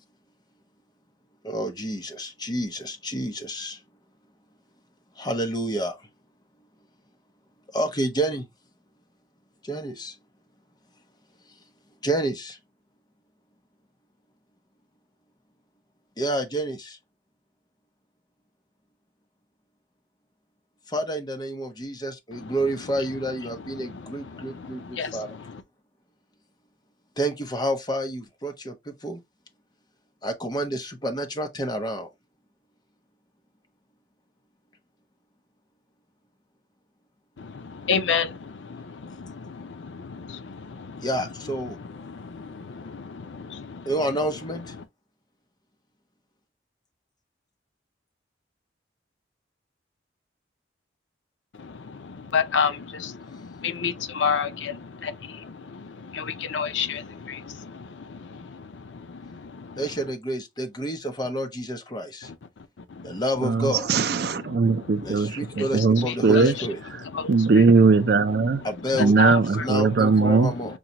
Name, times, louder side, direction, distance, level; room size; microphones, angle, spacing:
voice 1, 1.4-3.8 5.2-6.0 7.7-8.5 9.6-10.2 12.0-12.6 16.2-17.0 20.9-25.3 27.2-29.2 30.2-32.1 41.0-41.8 43.9-44.7 59.8-62.3 63.0-63.9 65.0-66.8 68.6-69.1 69.6-70.7, right 1 dB, 20° left, 0.7 m, -29 dB
voice 2, 37.9-38.3 52.3-52.7 53.8-54.7 55.0-55.1 56.2-56.3 56.5-57.0 66.1-66.7 67.1-67.3 69.2-69.7, left 6 dB, 80° left, 0.5 m, -25 dB
voice 3, 63.4-66.6 66.9-68.6 68.9-70.5, right 4 dB, 55° right, 0.4 m, -20 dB
5.3 x 2.3 x 2.8 m
head